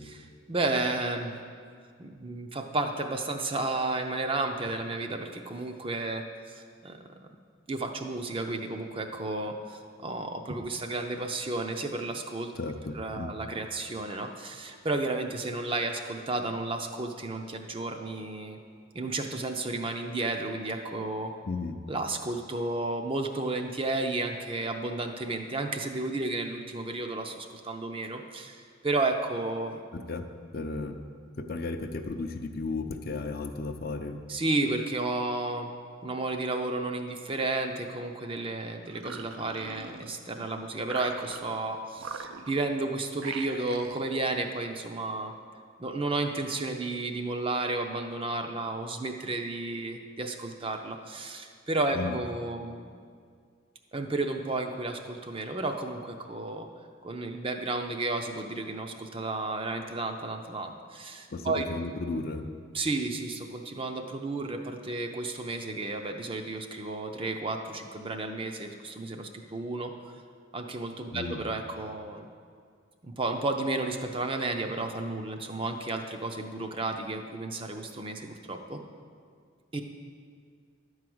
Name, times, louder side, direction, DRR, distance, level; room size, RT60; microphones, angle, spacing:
voice 1, 0.5-1.3 2.0-7.0 7.7-12.5 12.9-18.6 18.9-21.3 21.9-29.8 34.3-35.7 36.0-45.3 45.8-53.0 53.9-56.7 57.0-61.6 62.7-69.9 70.5-72.3 73.0-78.8 79.7-79.8, right 2 dB, 25° right, 4 dB, 0.5 m, -32 dB
voice 2, 12.6-13.4 21.4-21.8 29.9-30.3 30.5-31.0 31.4-34.2 51.9-52.2 61.3-62.5 71.1-71.4, left 3 dB, 45° left, 6 dB, 0.5 m, -34 dB
sound 1, 38.8-40.4 40.8-41.6 42.0-42.8 43.2-44.1, right 5 dB, 80° right, 0.6 m, -41 dB
11.0 x 4.7 x 7.8 m, 2.1 s
head